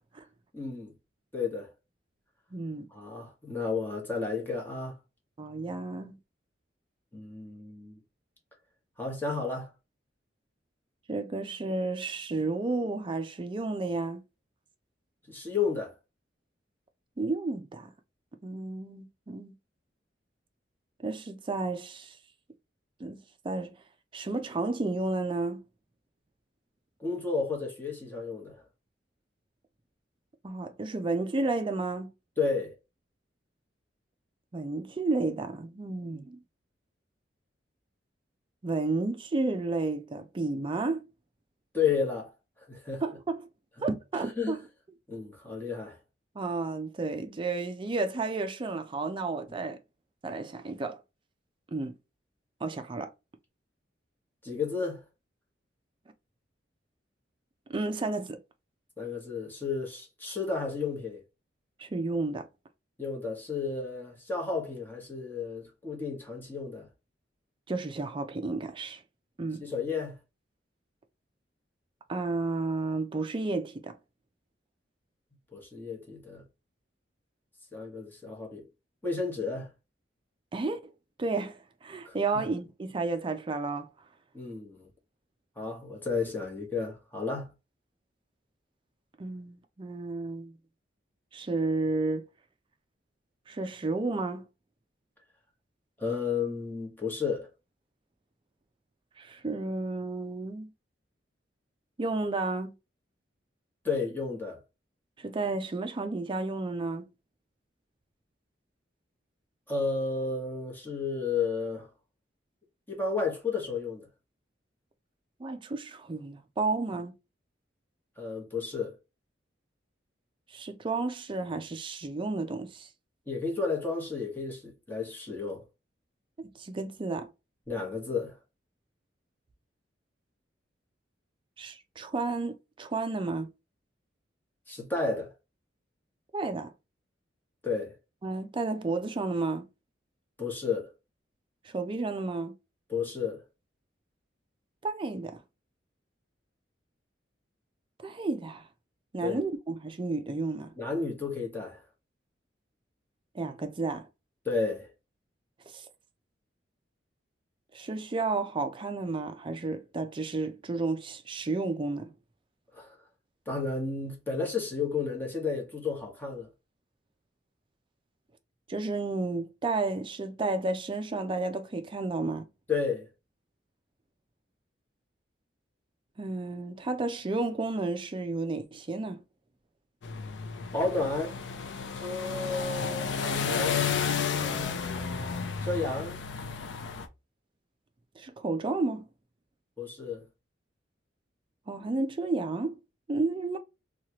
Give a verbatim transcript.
嗯，对的。嗯，好，那我再来一个啊。好呀。嗯，好，想好了。这个是食物还是用的呀？是用的。用的。嗯嗯，这是在是嗯是在什么场景用的呢？工作或者学习上用的。啊，就是文具类的吗？对。文具类的。嗯，文具类的笔吗？对了。嗯，好厉害。啊，对，这越猜越顺了。好，那我再再来想一个。嗯，我想好了。几个字？嗯，三个字。三个字，是吃吃的还是用品？是用的。用的是消耗品还是固定长期用的？就是消耗品，应该是。洗嗯。手液。啊，不是液体的。不是液体的。三个消耗品，卫生纸。哎，对呀，哟，一一猜就猜出来了。嗯，好，我再想一个，好了。嗯嗯，是是食物吗？嗯，不是。是用的。对，用的。是在什么场景下用的呢？嗯，是一般外出的时候用的。外出时候用的。包吗？嗯，不是。是装饰还是实用的东西？也可以做来装饰，也可以使来使用。几个字啊？两个字。是穿穿的吗？是戴的。戴的。对。嗯，戴在脖子上的吗？不是。手臂上的吗？不是。戴的。戴的。男的对，用还是女的用呢？男女都可以戴。两个字啊？对。是需要好看的吗？还是它只是注重实实用功能？当然本来是实用功能的，现在也注重好看了。就是你戴是戴在身上，大家都可以看到吗？对。嗯，它的实用功能是有哪些呢？保暖。遮阳。遮阳。是口罩吗？不是。哦，还能遮阳？嗯，那什么？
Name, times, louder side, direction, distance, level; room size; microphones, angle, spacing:
voice 1, 0.5-0.9 1.3-1.7 2.9-5.0 7.1-8.0 9.0-9.7 15.3-15.9 27.0-28.6 32.4-32.7 41.7-42.3 42.7-43.0 44.2-44.6 45.1-46.0 49.5-49.6 54.4-55.0 59.0-61.2 63.0-66.9 69.6-70.2 75.5-76.5 77.7-78.6 79.0-79.7 82.0-82.4 84.3-84.9 85.6-87.5 96.0-97.5 103.8-104.6 109.7-111.9 112.9-114.1 118.2-118.9 123.3-125.6 127.7-128.4 134.7-135.3 137.6-137.9 140.4-140.9 142.9-143.4 149.2-149.4 150.8-151.8 154.4-154.9 162.7-162.9 163.5-166.5 172.7-173.1 180.7-181.4 181.9-183.9 184.4-186.2 189.8-190.3, left 4 dB, 10° left, 1.1 m, -32 dB
voice 2, 2.5-2.9 5.4-6.2 11.1-14.2 17.2-17.9 18.4-19.5 21.0-22.2 23.0-23.2 23.4-23.7 24.1-25.6 30.4-32.1 34.5-36.4 38.6-41.0 43.0-43.5 43.8-44.6 46.4-49.8 50.2-51.0 51.7-51.9 52.6-53.1 57.7-58.4 61.8-62.5 67.7-69.0 69.4-69.7 72.1-74.0 80.5-80.8 81.2-83.9 89.2-90.6 91.3-92.2 93.5-94.4 99.2-100.7 102.0-102.7 105.2-107.1 115.4-117.2 120.5-122.9 126.4-127.3 131.6-133.5 136.3-136.7 138.2-139.7 141.6-142.6 144.8-145.4 148.0-148.7 149.1-150.7 153.3-154.1 155.7-155.9 157.7-162.1 168.7-172.5 176.2-179.2 188.2-189.1 191.7-192.8 193.1-193.6, right 3 dB, 30° right, 0.4 m, -32 dB
sound 1, 180.0-187.1, left 6 dB, 70° left, 0.4 m, -32 dB
2.9 x 2.4 x 2.9 m
head